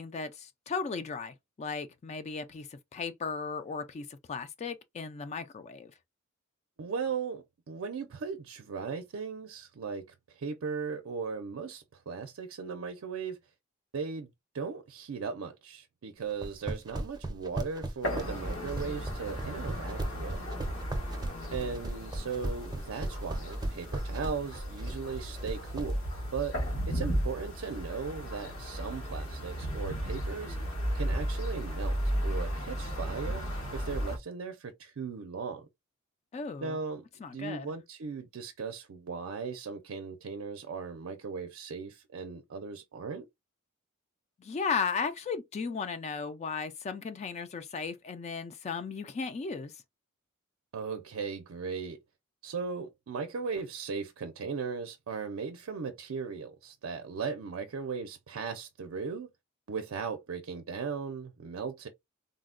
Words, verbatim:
that's totally dry, like maybe a piece of paper or a piece of plastic in the microwave? Well, when you put dry things like paper or most plastics in the microwave, they don't heat up much because there's not much water for the microwaves to interact with. And so that's why paper towels usually stay cool. But it's important to know that some plastics or papers can actually melt or catch fire if they're left in there for too long. Oh, Now, that's not do you good. want to discuss why some containers are microwave safe and others aren't? Yeah, I actually do want to know why some containers are safe and then some you can't use. Okay, great. So, microwave safe containers are made from materials that let microwaves pass through without breaking down, melting.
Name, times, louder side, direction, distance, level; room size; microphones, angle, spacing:
voice 1, 0.0-2.7 2.9-5.9 21.3-21.7 36.3-36.8 37.2-37.7 44.4-49.7, left 5 dB, 35° left, 0.3 m, -36 dB
voice 2, 6.8-13.4 13.9-14.3 14.5-20.5 21.5-26.0 26.3-26.6 26.9-30.7 30.9-35.7 36.6-37.0 37.3-43.3 50.7-52.0 52.4-59.3 59.7-61.9, right 5 dB, 75° right, 0.5 m, -37 dB
sound 1, 16.3-25.9, right 1 dB, 20° right, 0.5 m, -35 dB
sound 2, 18.0-34.2, equal, 80° left, 1.2 m, -35 dB
3.7 x 2.1 x 2.4 m
head